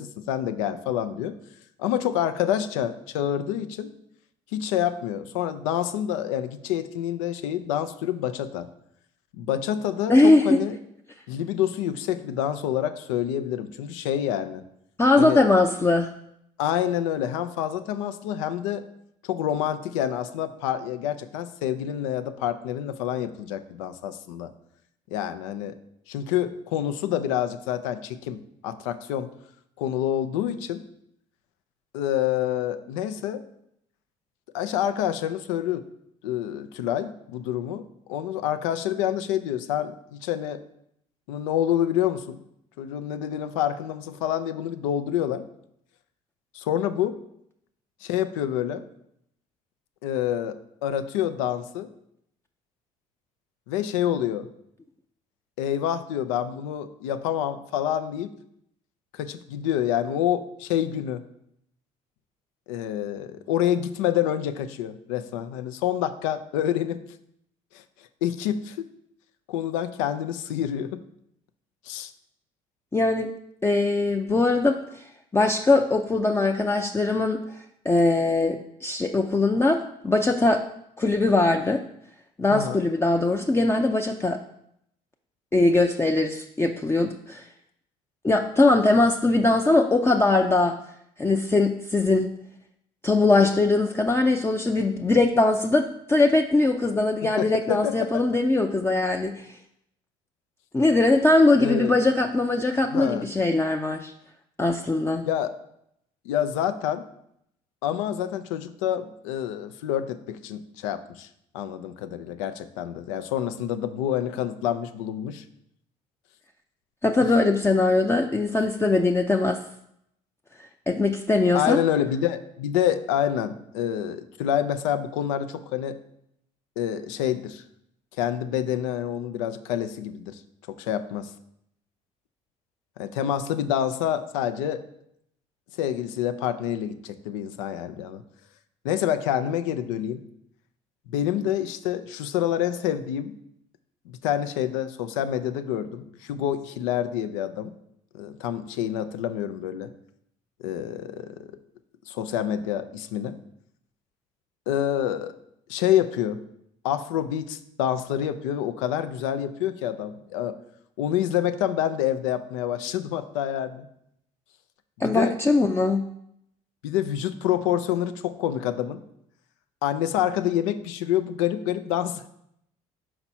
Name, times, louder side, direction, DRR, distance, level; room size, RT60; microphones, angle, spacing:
voice 1, 0.0-1.4 1.8-3.9 4.5-8.7 9.3-10.8 11.3-14.6 15.2-15.4 16.6-18.8 19.2-24.5 25.1-25.8 26.1-29.3 29.8-30.8 31.9-33.4 34.5-35.8 36.2-37.8 38.1-40.6 41.3-42.4 42.8-45.5 46.5-47.2 48.0-48.8 50.0-51.9 53.7-54.5 55.6-58.3 59.1-61.2 62.7-67.0 67.7-67.8 68.2-68.9 69.5-71.0 71.9-72.1 82.5-82.8 97.2-98.2 101.6-101.9 102.9-103.3 105.2-105.5 106.3-107.0 107.8-111.3 111.5-115.4 117.2-117.3 121.5-126.0 126.8-127.6 128.2-130.4 130.8-131.3 133.0-134.8 135.8-138.2 138.8-140.2 141.1-143.4 144.1-147.7 148.1-149.9 150.6-151.5 152.1-153.4 154.7-155.3 155.7-156.4 156.8-160.6 161.0-163.9 165.0-165.3 166.8-169.0 169.8-172.3, left 10 dB, 90° left, 11 dB, 0.4 m, -27 dB
voice 2, 10.1-10.6 15.0-16.1 72.9-73.3 73.6-75.0 75.3-77.4 77.9-79.8 80.0-80.6 81.0-81.8 82.4-84.4 85.5-87.4 88.2-90.8 91.2-92.3 93.0-99.5 100.7-104.1 104.6-105.3 117.0-119.6 120.9-121.8 165.0-166.0, left 2 dB, 15° left, 3 dB, 0.5 m, -21 dB
5.8 x 4.4 x 4.1 m, 0.75 s
supercardioid pair, 65°, 16 cm